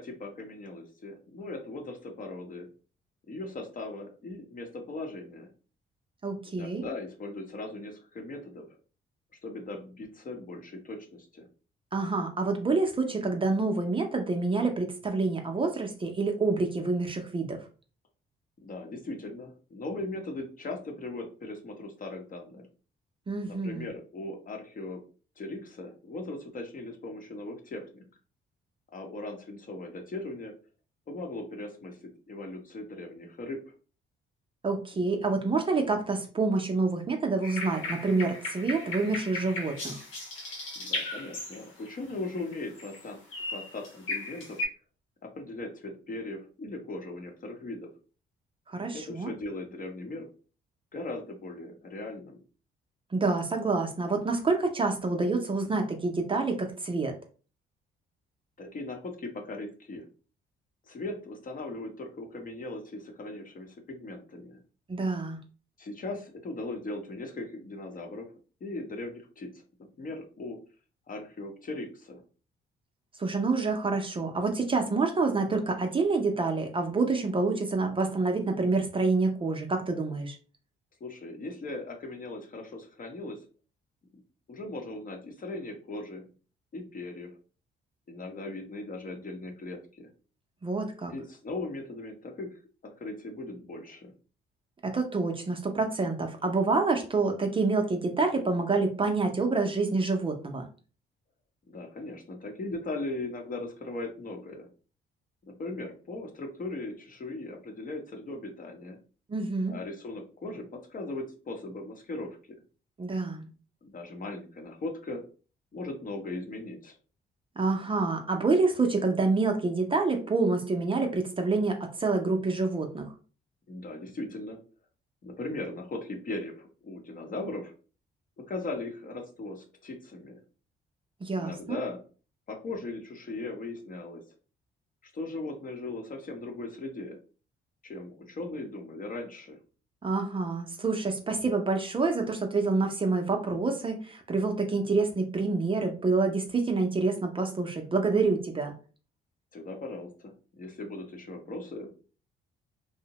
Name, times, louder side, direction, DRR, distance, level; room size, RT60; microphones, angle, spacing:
voice 1, 0.0-2.7 3.3-5.5 6.5-8.7 9.4-11.5 18.6-22.6 23.4-25.0 25.4-28.0 28.9-30.5 31.1-33.7 40.8-43.2 43.5-44.6 45.2-47.9 48.9-50.3 50.9-52.4 58.6-60.1 60.9-64.6 65.8-68.3 68.6-69.5 70.0-70.6 71.1-72.2 81.0-83.4 84.5-86.3 86.7-87.3 88.1-90.1 91.1-94.1 101.7-104.7 105.5-109.0 109.7-112.4 113.8-115.2 115.7-117.0 123.7-124.6 125.2-127.7 128.5-130.4 131.4-132.0 132.5-134.2 135.0-137.2 137.8-139.6 149.5-152.0, left 2 dB, 45° left, 2 dB, 0.8 m, -39 dB
voice 2, 6.2-6.8 11.9-17.6 23.3-23.9 34.6-40.0 48.7-49.3 53.1-57.2 64.9-65.4 73.2-80.4 90.6-91.1 94.8-100.6 109.3-109.8 113.0-113.5 117.6-123.1 131.2-131.8 140.0-148.7, right 3 dB, 25° right, 3 dB, 0.5 m, -27 dB
sound 1, 37.4-41.9 42.4-43.0 43.3-44.7, left 2 dB, 90° left, 1.0 m, -36 dB
2.7 x 2.0 x 2.8 m, 0.36 s
cardioid pair, 90°, 20 cm